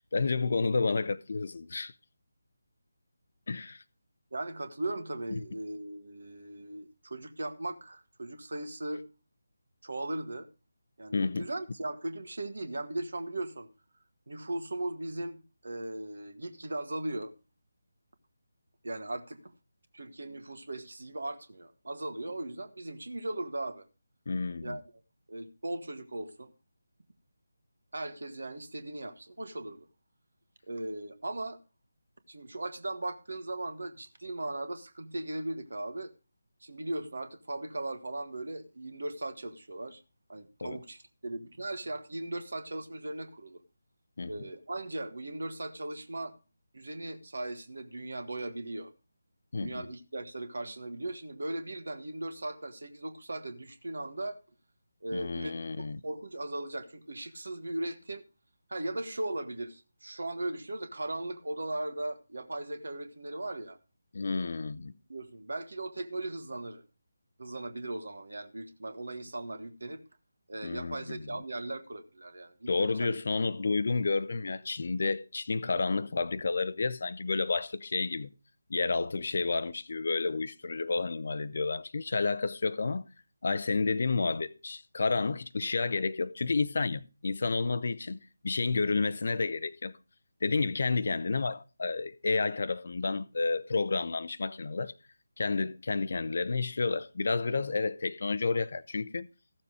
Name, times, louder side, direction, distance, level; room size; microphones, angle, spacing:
voice 1, 0.0-1.9 3.5-3.8 11.1-11.5 24.3-24.8 40.6-40.8 44.2-44.4 49.5-49.9 55.1-56.0 64.1-64.9 70.6-71.2 72.7-78.3 78.7-83.0 83.4-88.2 88.4-89.9 90.4-94.9 95.4-99.3, left 4 dB, 45° left, 0.7 m, -30 dB
voice 2, 4.3-9.0 9.8-10.5 11.0-13.7 14.3-17.3 18.8-19.5 19.9-23.8 24.6-24.8 25.3-26.5 27.9-29.9 30.7-31.6 32.3-36.1 36.6-40.0 40.3-43.6 44.2-46.3 46.7-48.9 49.6-54.4 55.0-55.6 56.0-58.2 58.7-63.8 65.1-66.8 67.4-70.0 70.5-73.2 88.9-89.0, right 2 dB, 60° right, 1.7 m, -38 dB
14.5 x 7.1 x 4.9 m
figure-of-eight pair, 155°, 0 cm